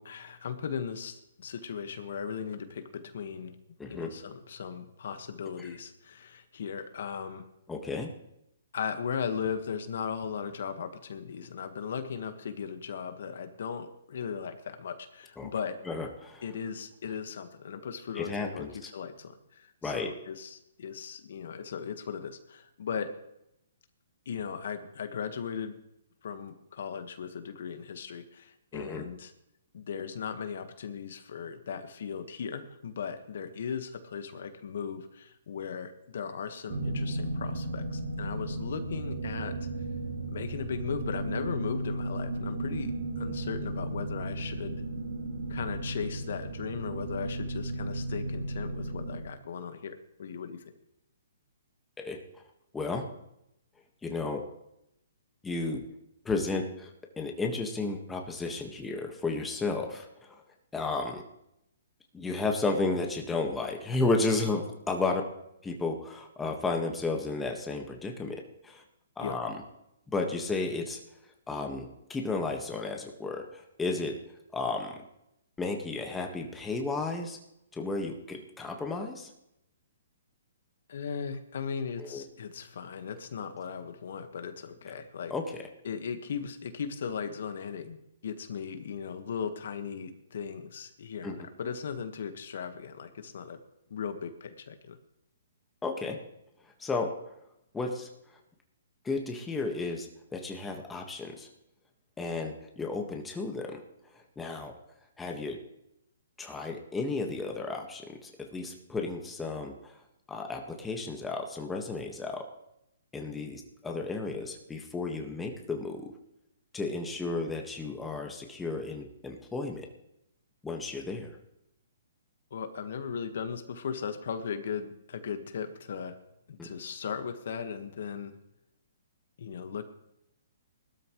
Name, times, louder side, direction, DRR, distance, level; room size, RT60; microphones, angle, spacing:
voice 1, 0.0-3.5 3.9-7.4 8.7-15.8 16.4-23.1 24.2-25.8 26.2-29.3 29.7-39.6 40.3-44.8 45.5-50.6 69.2-69.4 80.9-85.3 85.8-93.6 93.9-95.0 122.5-126.2 126.5-128.3 129.4-129.8, left 6 dB, 65° left, 8 dB, 1.5 m, -37 dB
voice 2, 3.8-4.1 5.6-5.7 7.7-8.1 15.4-15.5 15.8-16.4 18.1-18.7 19.8-20.1 28.7-29.0 52.0-52.2 52.7-53.1 54.0-54.4 55.4-55.8 56.2-56.9 57.2-60.4 60.7-61.2 62.1-65.2 65.6-68.4 68.6-68.8 69.2-69.6 70.1-71.0 71.5-74.2 74.5-75.0 75.6-77.4 77.7-79.3 82.0-82.2 85.3-85.6 91.2-91.4 95.8-96.2 96.8-97.1 97.7-98.1 99.0-101.5 102.2-103.8 104.1-104.8 105.2-105.6 106.4-110.0 110.3-112.5 113.1-116.1 116.7-119.9 120.6-121.4 126.6-126.7, left 3 dB, 10° left, 2 dB, 1.5 m, -33 dB
sound 1, 36.7-49.2, right 2 dB, 75° right, 3.1 m, -35 dB
19.5 x 13.0 x 3.2 m, 0.81 s
hypercardioid pair, 145°, 0 cm